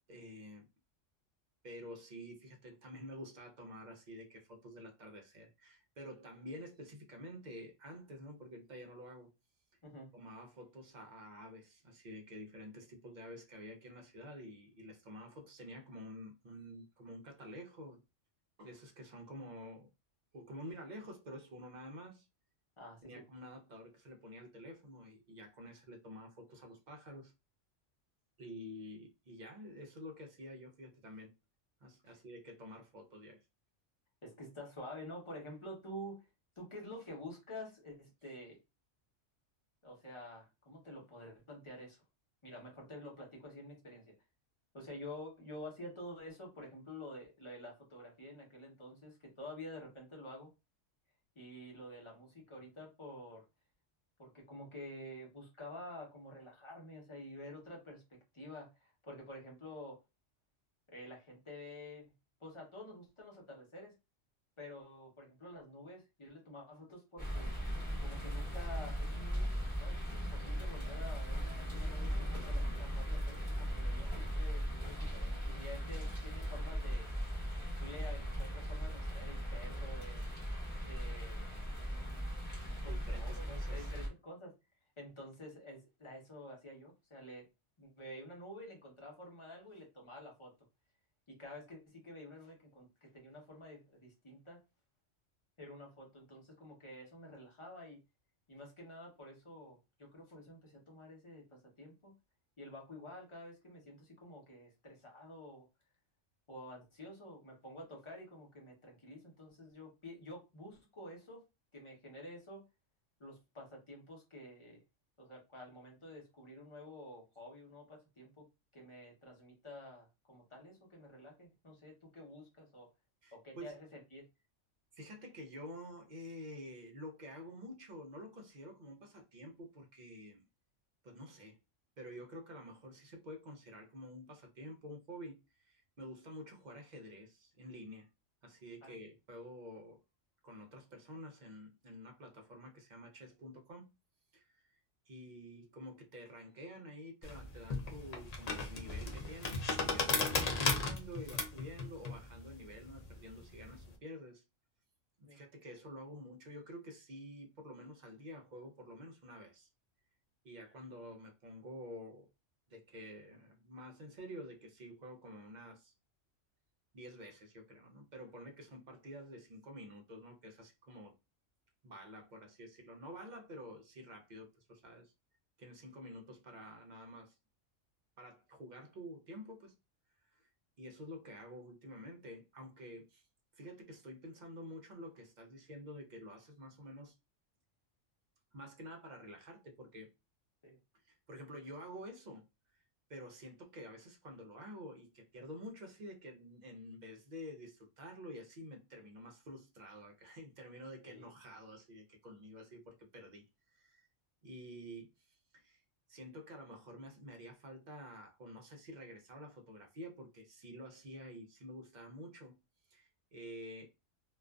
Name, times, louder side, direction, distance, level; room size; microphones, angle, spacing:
voice 1, 0.1-0.7 1.6-9.3 10.1-18.0 18.6-19.9 20.3-22.3 23.0-27.3 28.4-31.3 31.8-33.4 82.8-84.1 123.2-123.8 124.9-130.4 131.0-131.6 132.0-138.1 138.4-140.0 140.4-143.9 144.3-154.4 155.2-159.7 160.4-162.3 162.7-165.9 166.9-171.2 171.8-175.1 175.6-177.3 178.2-179.7 180.3-180.5 180.8-183.2 183.5-187.1 188.5-190.1 191.0-192.4 193.1-203.4 203.7-204.1 204.4-205.8 206.1-212.6 212.9-213.9, equal, 50° right, 0.6 m, -50 dB
voice 2, 9.8-10.1 22.8-23.2 32.0-32.2 34.2-36.3 36.6-38.6 39.8-42.0 42.4-44.1 44.7-50.5 51.4-53.4 54.2-60.0 60.9-62.0 62.4-63.9 64.6-67.5 68.0-77.1 77.8-80.2 80.8-82.3 82.6-84.5 85.0-87.5 87.8-90.5 91.3-94.6 95.6-98.0 98.5-102.2 102.6-105.6 106.5-111.4 111.7-112.7 113.2-114.8 115.2-118.4 118.7-122.9 123.3-124.3 138.8-139.0 155.3-155.4 190.6-190.8 201.0-201.3, left 1 dB, 30° left, 0.8 m, -50 dB
sound 1, 67.2-84.1, equal, 10° left, 1.1 m, -38 dB
sound 2, 147.2-153.9, left 3 dB, 60° left, 0.4 m, -36 dB
2.4 x 2.3 x 2.2 m
omnidirectional pair, 1.3 m